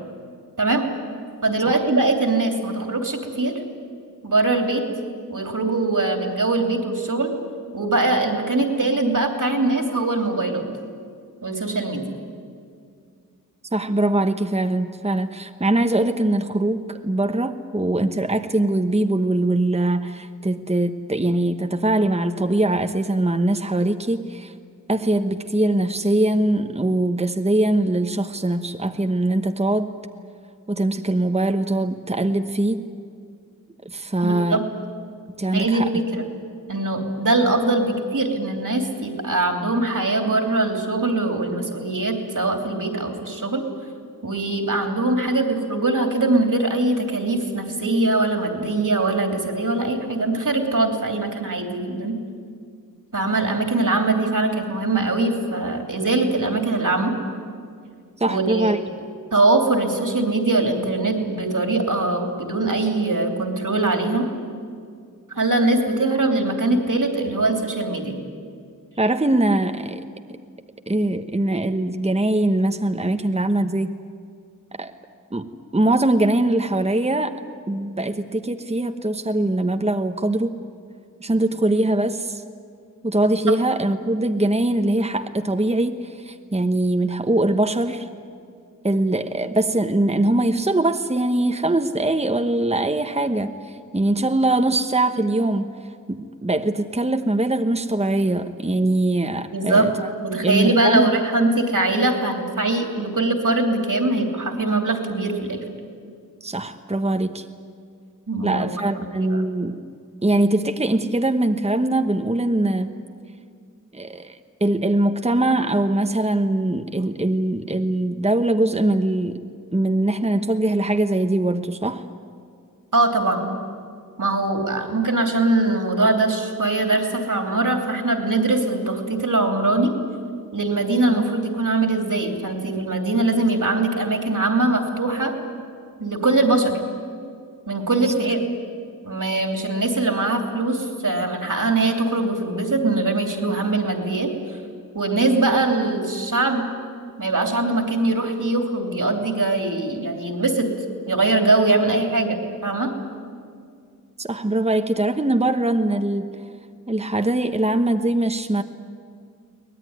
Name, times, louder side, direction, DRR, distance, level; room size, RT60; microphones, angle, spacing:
voice 1, 1.4-3.5 4.2-4.8 5.3-7.3 7.7-10.7 11.4-12.0 34.2-34.6 35.5-36.3 36.7-43.6 44.2-52.1 53.1-57.1 58.3-58.9 59.3-64.3 65.3-68.2 83.5-83.6 99.5-99.9 100.2-105.6 108.3-108.6 108.9-109.4 122.9-123.5 124.2-129.9 130.5-135.3 136.0-136.8 137.7-138.4 139.0-144.3 144.9-146.6 147.2-150.7 151.1-152.9, right 2 dB, 65° right, 3 dB, 3.1 m, -22 dB
voice 2, 13.7-24.5 24.9-29.9 30.7-32.9 33.8-34.6 35.4-35.9 58.2-58.9 69.0-70.0 70.9-74.0 74.8-74.9 75.3-75.5 75.7-77.3 77.7-80.6 81.2-82.4 83.0-88.1 88.8-93.7 93.9-95.8 96.1-100.1 100.4-101.1 106.4-107.4 108.4-109.9 110.2-112.9 113.9-122.1 154.2-156.4 156.9-158.6, right 1 dB, 20° right, 7 dB, 1.0 m, -22 dB
23.5 x 19.0 x 9.7 m, 2.2 s
wide cardioid pair, 60°, 34 cm